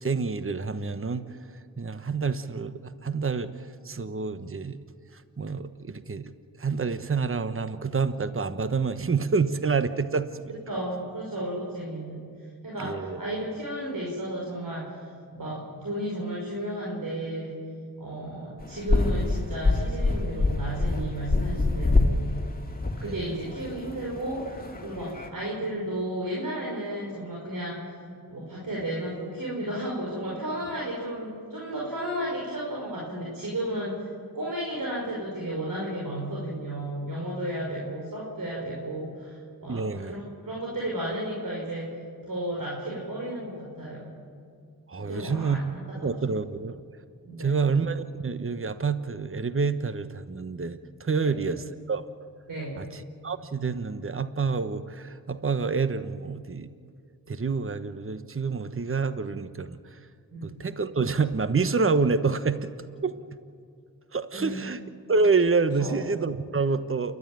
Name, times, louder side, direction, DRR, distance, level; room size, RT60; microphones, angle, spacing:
voice 1, 0.0-1.2 1.8-4.8 5.4-6.3 6.6-10.3 12.8-13.2 23.0-23.4 39.7-40.2 44.9-46.8 47.4-52.0 52.8-56.7 57.3-59.8 60.4-62.7 63.0-63.2 64.1-64.8 65.1-67.2, right 4 dB, 35° right, 12 dB, 1.2 m, -28 dB
voice 2, 10.7-12.2 12.6-15.0 15.3-17.6 18.0-22.3 23.0-27.8 28.3-34.0 34.3-39.4 39.6-41.9 42.2-44.1 45.0-46.1 47.2-47.7 51.2-51.3 52.5-52.9 60.3-60.5 64.3-64.5 65.8-65.9, right 1 dB, 65° right, -4 dB, 5.5 m, -33 dB
sound 1, 18.6-25.3, left 3 dB, 25° left, 2.4 m, -26 dB
28.5 x 12.0 x 9.0 m, 2.3 s
cardioid pair, 45°, 36 cm